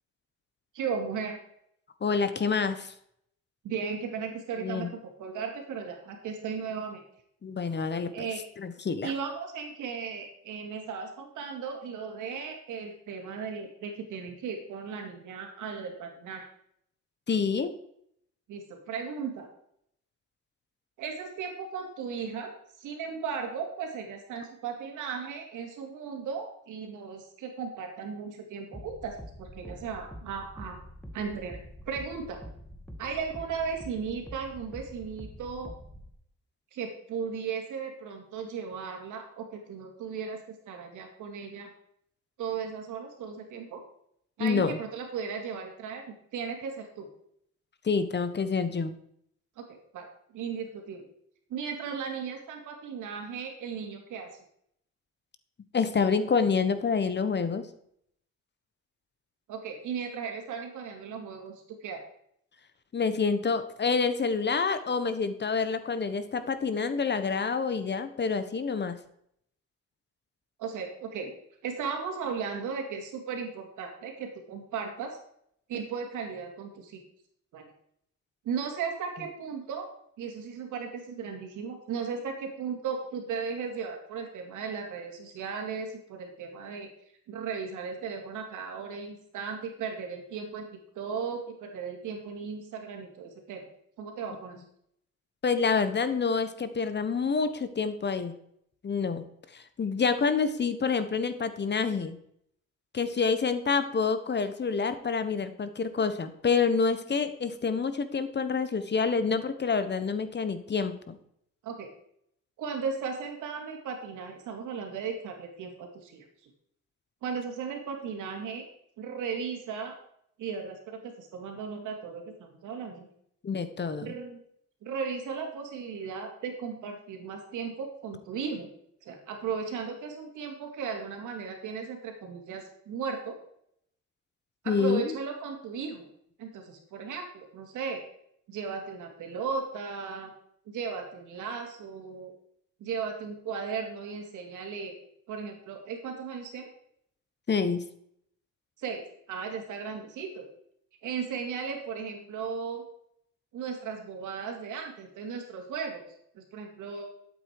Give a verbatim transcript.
¿Qué hubo, mujer? Hola, ¿qué más? Bien, qué pena que es que ahorita me Bien, tocó colgarte, pero ya, aquí estoy nuevamente. bueno, hágale pues, Eh, tranquila. Íbamos en que eh, me estabas contando lo de el tema de, de que tienen que ir con la niña a lo del patinaje. Sí, Listo, pregunta. Ese es tiempo con tu hija, sin embargo, pues ella está en su patinaje, en su mundo, y no es que compartan mucho tiempo juntas, pues porque ella se va a, a, a entrenar. Pregunta. ¿Hay alguna vecinita, algún vecinito que pudiese de pronto llevarla o que tú no tuvieras que estar allá con ella todas esas horas, todo ese tiempo? Alguien que de no, pronto la pudiera llevar y traer, no, tiene que ser tú. sí, tengo que ser yo. Ok, vale, indiscutible. Mientras la niña está en patinaje, ¿el niño qué hace? Está brinconeando por ahí en los juegos. Ok, y mientras él está brinconeando en los juegos, ¿tú qué haces? Me siento en el celular o me siento a verla cuando ella está patinando, la grabo y ya, pero así nomás. O sea, ok, estábamos hablando de que es súper importante que tú compartas tiempo de calidad con tus hijos, ¿vale? No sé hasta qué punto, y eso sí es un paréntesis grandísimo, no sé hasta qué punto tú te dejes llevar por el tema de las redes sociales y por el tema de revisar el teléfono a cada hora e instante y perder el tiempo en TikTok y perder el tiempo en Instagram y todo ese tema. ¿Cómo te va con eso? Pues la verdad no es que pierda mucho tiempo ahí. No. Ya cuando estoy, por ejemplo, en el patinaje, que estoy ahí sentada, puedo coger el celular para mirar cualquier cosa, pero no es que esté mucho tiempo en redes sociales, no, porque la verdad no me queda ni tiempo. Ok, cuando estás sentada en el patinaje, estamos hablando de dedicarle tiempo a tus hijos. Cuando estás en el patinaje, revisa, y de verdad espero que estés tomando nota de todo lo que estamos hablando. De todo. Re- Revisa la posibilidad de compartir más tiempo con tu hijo. O sea, aprovechando que es un tiempo que de alguna manera tienes, entre comillas, muerto, Sí, aprovéchalo con tu hijo. Entonces, por ejemplo, no sé, llévate una pelota, llévate un lazo, llévate un cuaderno y enséñale, por ejemplo, ¿él cuántos años tiene? seis. Seis. Ah, ya está grandecito. Enséñale, por ejemplo, nuestras bobadas de antes, de nuestros juegos. Entonces, por ejemplo,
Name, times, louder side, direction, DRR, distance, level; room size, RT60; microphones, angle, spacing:
voice 1, 0.7-1.4 3.6-7.0 8.1-8.4 9.0-16.5 18.5-19.5 21.0-22.5 22.8-30.8 31.1-31.6 31.9-32.4 33.0-35.7 36.7-41.7 42.4-43.8 44.4-47.1 49.6-49.7 49.9-50.1 50.3-51.1 51.5-54.3 59.5-61.5 61.8-62.0 70.6-71.3 71.6-75.2 75.7-77.0 77.5-77.7 78.4-79.9 80.2-86.9 87.3-93.7 94.0-94.6 111.6-111.9 112.6-116.5 117.2-118.6 119.0-120.0 120.4-123.1 124.0-124.4 124.8-128.7 129.0-133.3 134.8-136.1 136.4-138.0 138.5-140.3 140.7-142.3 142.8-144.9 145.3-146.7 148.8-149.0 149.3-150.5 151.0-152.8 153.5-156.0 156.3-157.0, right 6 dB, 85° right, 3 dB, 2.6 m, -36 dB
voice 2, 2.0-2.9 4.6-4.9 7.4-8.3 8.6-9.1 17.3-17.7 44.4-44.8 47.8-49.0 55.7-57.7 62.9-69.0 95.4-98.3 98.8-99.3 99.5-102.2 102.9-111.2 123.4-124.1 134.7-135.1 147.5-147.9, left 5 dB, 35° left, 11 dB, 1.2 m, -27 dB
sound 1, 28.7-36.1, equal, 5° left, 1.7 m, -46 dB
12.0 x 8.3 x 4.8 m, 0.71 s
cardioid pair, 90°, 30 cm